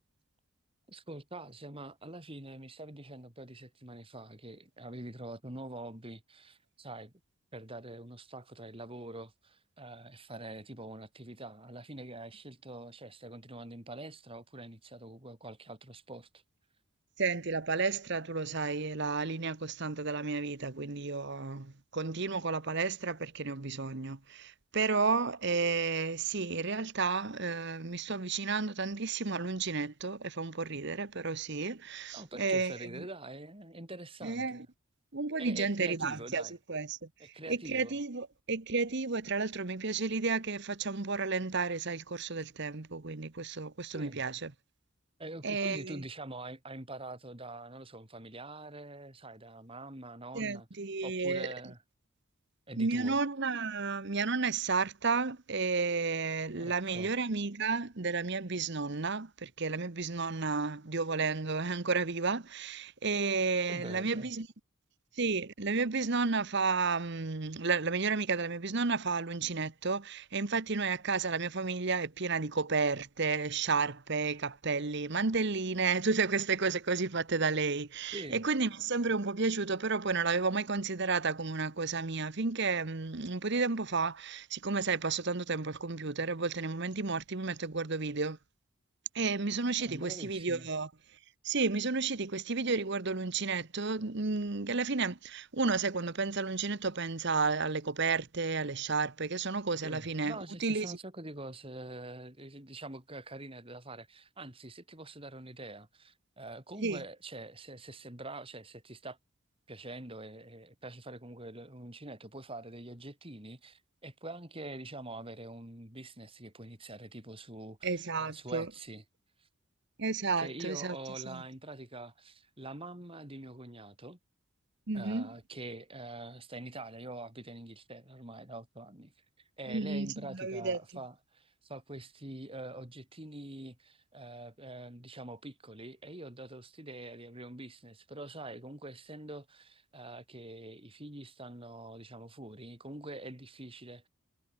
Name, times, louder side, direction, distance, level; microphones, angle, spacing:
voice 1, 0.9-7.1 7.5-16.4 32.1-34.7 35.4-36.5 37.2-38.0 43.9-44.2 45.2-50.7 51.0-51.8 52.7-53.2 56.6-57.1 63.7-64.3 78.1-78.4 89.8-90.7 99.8-109.2 109.7-119.0 119.4-119.5 120.4-124.2 124.9-129.1 129.4-144.1, right 2 dB, 25° right, 3.9 m, -45 dB
voice 2, 17.2-33.0 34.2-34.7 35.1-36.4 36.7-37.1 37.5-44.5 45.4-46.0 50.3-51.5 52.8-64.5 65.2-88.4 89.1-90.9 91.4-101.0 106.8-107.0 117.8-118.7 120.0-121.0 121.3-121.4 124.9-125.3 129.7-130.8, right 4 dB, 55° right, 1.2 m, -32 dB
head